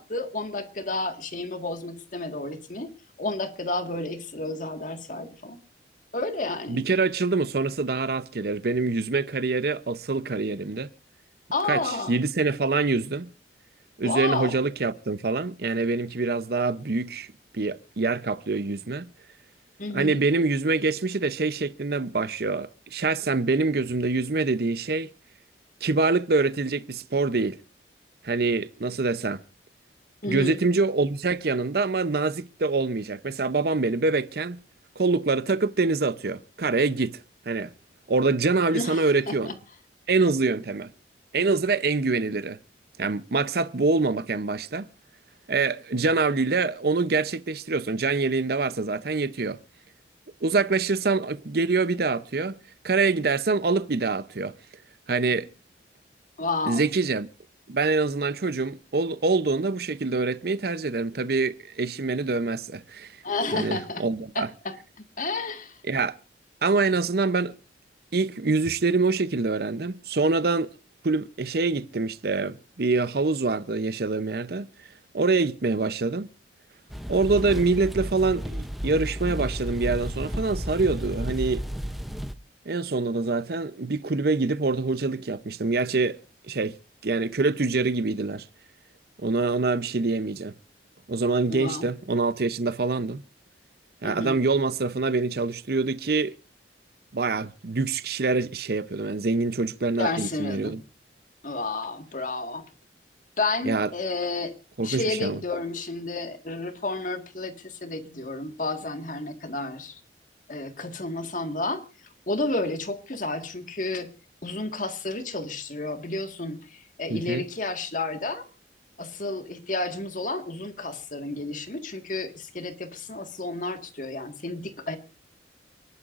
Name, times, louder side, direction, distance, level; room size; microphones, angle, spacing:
voice 1, 0.0-2.9 3.2-5.6 6.1-6.8 11.5-12.2 14.0-14.6 19.8-20.2 30.2-30.6 38.7-39.5 56.4-56.9 63.2-64.0 64.4-64.8 65.2-65.8 91.5-91.9 94.0-94.4 100.0-100.8 101.4-102.7 103.4-104.5 104.8-110.0 110.5-111.8 112.3-114.1 114.4-118.4 119.0-125.0, left 2 dB, 45° left, 1.8 m, -31 dB
voice 2, 6.7-10.9 11.7-13.3 14.0-17.3 17.5-19.1 19.9-25.1 25.8-27.6 28.2-29.4 30.3-34.6 35.0-37.7 38.1-39.5 40.1-40.9 41.3-42.6 43.0-44.9 45.5-49.6 50.4-52.6 52.8-54.5 55.1-55.5 56.7-57.3 57.7-63.1 63.5-64.5 65.9-66.1 66.6-67.6 68.1-70.7 71.0-74.7 75.1-76.3 77.1-81.6 82.7-86.2 86.5-86.8 87.0-88.4 89.2-90.5 91.1-93.2 94.0-96.3 97.1-100.8 103.7-103.9 104.8-105.4 117.1-117.4, right 3 dB, 60° right, 0.7 m, -25 dB
Heavy Rain in the car, 76.9-82.3, equal, ahead, 0.7 m, -32 dB
29.0 x 11.0 x 2.5 m
head